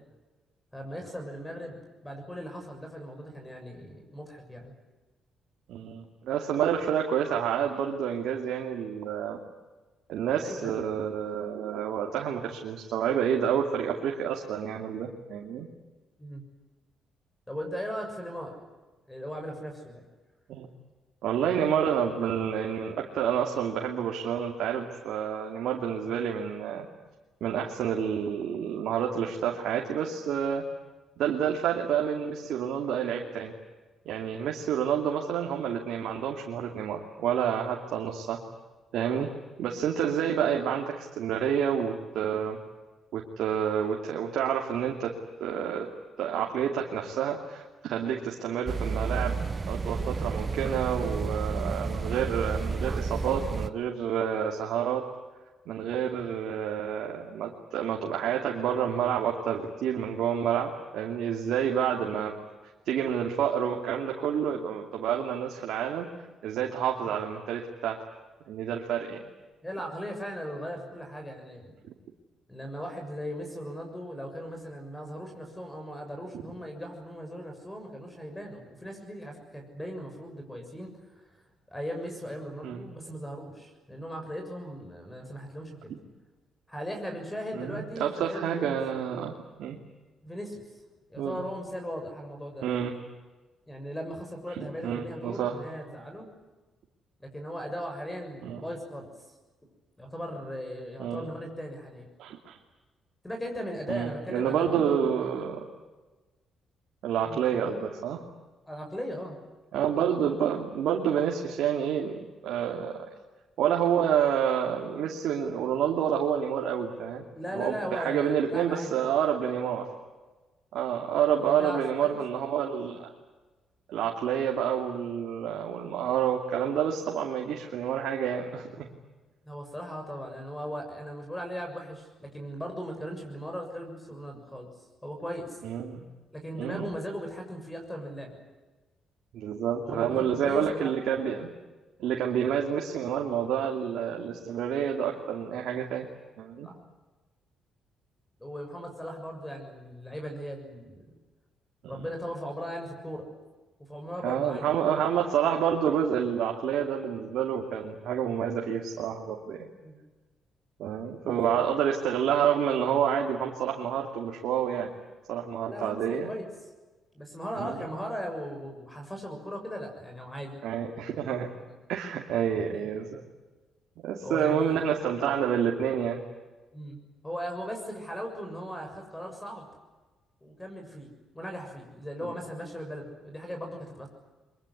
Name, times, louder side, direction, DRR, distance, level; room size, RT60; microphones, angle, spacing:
voice 1, 0.7-4.7 10.4-10.8 16.2-16.4 17.5-18.5 19.1-20.0 26.0-26.2 39.1-39.3 69.6-71.7 72.5-81.0 81.3-81.4 81.7-85.9 86.7-88.7 90.2-90.6 91.1-92.7 93.7-96.3 97.2-99.1 100.0-102.1 103.2-105.4 107.2-107.4 108.7-109.4 117.3-118.9 121.1-122.2 129.4-134.7 135.0-135.6 136.3-138.4 139.8-140.9 146.6-146.8 148.4-151.2 151.9-153.3 153.9-154.7 159.8-160.0 161.0-161.6 165.7-166.5 167.1-170.6 172.7-172.9 174.2-174.8 176.7-179.7 180.4-184.1, equal, 10° left, 3 dB, 6.9 m, -38 dB
voice 2, 5.7-9.4 10.1-15.7 20.5-20.7 21.2-26.9 27.4-30.6 31.2-33.5 34.1-38.4 38.9-39.3 39.6-42.6 43.1-45.1 45.4-45.9 46.2-49.4 49.7-55.0 55.7-62.3 62.9-66.1 66.4-68.0 68.5-69.2 82.6-82.8 87.5-89.3 89.6-89.8 91.2-91.5 92.6-92.9 94.6-95.6 98.4-98.6 101.0-101.3 102.2-102.6 103.9-105.6 107.0-108.2 109.7-113.0 113.6-117.2 117.5-119.9 120.7-123.1 123.9-128.9 135.6-136.0 136.5-136.9 139.3-141.5 142.0-146.1 146.4-146.7 151.9-152.0 154.2-159.7 160.8-164.9 165.3-166.3 167.6-167.9 170.6-171.5 171.9-173.2 174.0-176.2, right 8 dB, 80° right, 1 dB, 2.7 m, -29 dB
sound 1, 48.7-53.7, right 4 dB, 30° right, 1.2 m, -31 dB
24.0 x 21.5 x 9.8 m, 1.2 s
cardioid pair, 90°, 0 cm